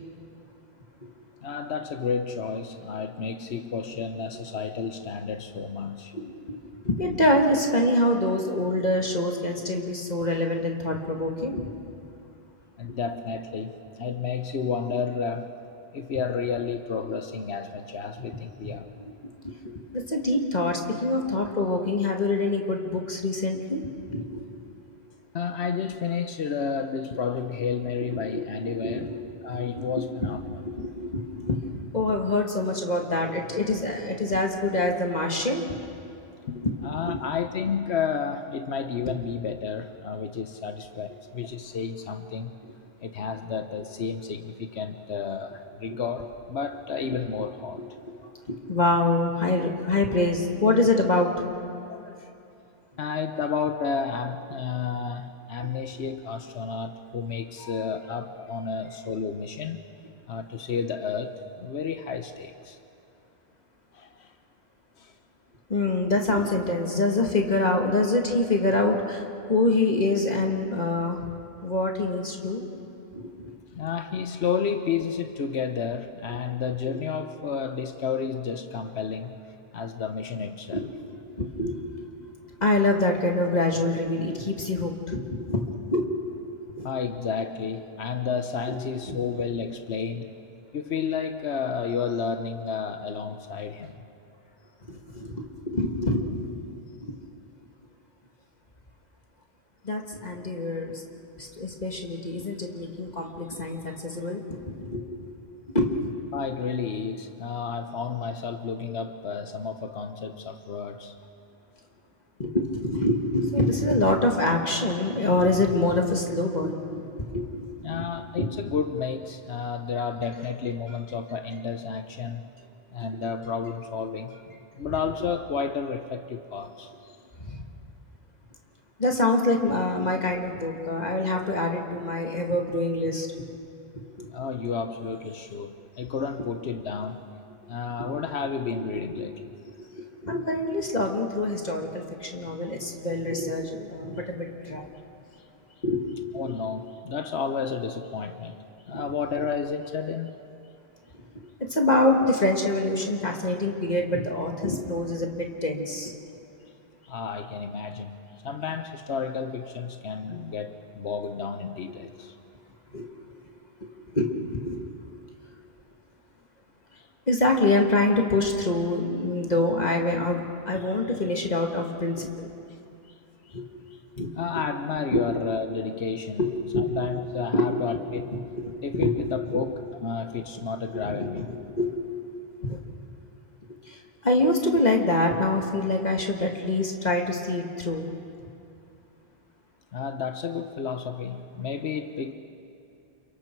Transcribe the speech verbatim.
Uh, that's a great choice. Uh, it makes you question the societal standards so much. It does. It's funny how those older shows can still be so relevant and thought provoking. And definitely, it makes you wonder uh, if we are really progressing as much as we think we are. That's a deep thought. Speaking of thought provoking, have you read any good books recently? Uh, I just finished uh, this project Hail Mary by Andy Weir. Uh, it was phenomenal. Oh, I've heard so much about that. It, it is it is as good as The Martian. Uh, I think uh, it might even be better, uh, which is satisfying, which is saying something. It has that uh, same significant uh, rigor, but uh, even more heart. Wow, high high praise. What is it about? Uh, it's about an am- uh, amnesiac astronaut who makes uh, up on a solo mission uh, to save the Earth. Very high stakes. Hmm, that sounds intense. Does the figure out? Does it he figure out who he is and uh, what he needs to do? Uh, he slowly pieces it together, and the journey of uh, discovery is just compelling as the mission itself. I love that kind of gradual reveal. It keeps you hooked. Ah, exactly, and the science is so well explained. You feel like uh, you are learning uh, alongside him. That's Andy Weir's specialty, isn't it? Making complex science accessible. Ah, it really is. Uh, I found myself looking up uh, some of the concepts afterwards. So this is a lot of action, or is it more of a slow burn? Uh, it's a good mix. Uh, there are definitely moments of uh, intense action and uh, problem solving, but also quite a reflective parts. That sounds like uh, my kind of book. Uh, I will have to add it to my ever-growing list. Oh, you absolutely should. I couldn't put it down. Uh, what have you been reading lately? I'm currently slogging through a historical fiction novel. It's well researched, uh, but a bit dry. Oh no, that's always a disappointment. Uh, what era is it set in? It's about the French Revolution, fascinating period, but the author's prose is a bit dense. Ah, I can imagine. Sometimes historical fictions can get bogged down in details. Exactly, I'm trying to push through, mm, though I, wa- I want to finish it out of principle. Uh, I admire your uh, dedication. Sometimes I have to admit, defeat with a book uh, if it's not a grabbing me. I used to be like that, now I feel like I should at least try to see it through. Uh, that's a good philosophy. Maybe it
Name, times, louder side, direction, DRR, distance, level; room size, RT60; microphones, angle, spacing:
voice 1, 1.4-6.1 12.8-15.5 15.9-18.9 25.3-29.1 29.4-30.6 34.3-34.5 36.5-42.6 43.0-47.8 53.0-59.8 60.3-62.8 63.9-64.3 65.0-65.1 73.7-79.4 79.7-80.9 86.8-90.3 90.7-94.0 106.3-111.1 117.8-122.5 122.9-124.3 124.7-127.1 134.3-137.2 137.7-139.4 145.3-145.4 146.3-148.6 148.9-150.3 157.0-158.2 158.4-162.3 166.9-167.0 173.5-173.6 174.4-176.4 176.8-178.3 178.8-181.5 189.9-192.3, left 6 dB, 90° left, 7 dB, 1.2 m, -31 dB
voice 2, 6.1-6.6 6.8-11.7 18.6-18.7 19.2-24.6 28.0-29.2 29.5-29.7 29.9-31.6 31.9-35.8 36.6-36.7 37.0-37.2 39.1-39.2 45.9-46.0 47.8-47.9 48.5-51.5 51.9-52.1 57.6-57.7 65.7-69.2 69.5-71.2 71.6-72.6 73.1-73.6 80.7-81.8 82.6-86.1 86.8-86.9 88.7-88.8 89.1-89.4 94.9-96.5 97.0-97.1 99.8-101.0 101.4-105.2 105.7-106.1 112.4-118.0 118.4-118.5 127.4-127.6 129.0-133.4 134.2-134.3 136.4-136.5 138.0-138.1 138.7-138.9 139.8-144.9 145.8-146.4 148.9-149.0 151.7-156.1 161.9-162.0 162.9-163.1 163.4-163.5 163.8-164.8 167.3-172.5 173.5-173.7 174.2-174.6 175.1-175.2 176.4-176.9 177.5-177.7 177.9-179.2 179.5-179.6 180.9-181.9 182.6-182.8 183.9-188.1, left 2 dB, 40° left, 2 dB, 2.0 m, -26 dB
29.5 x 29.0 x 4.6 m, 2.6 s
omnidirectional pair, 1.1 m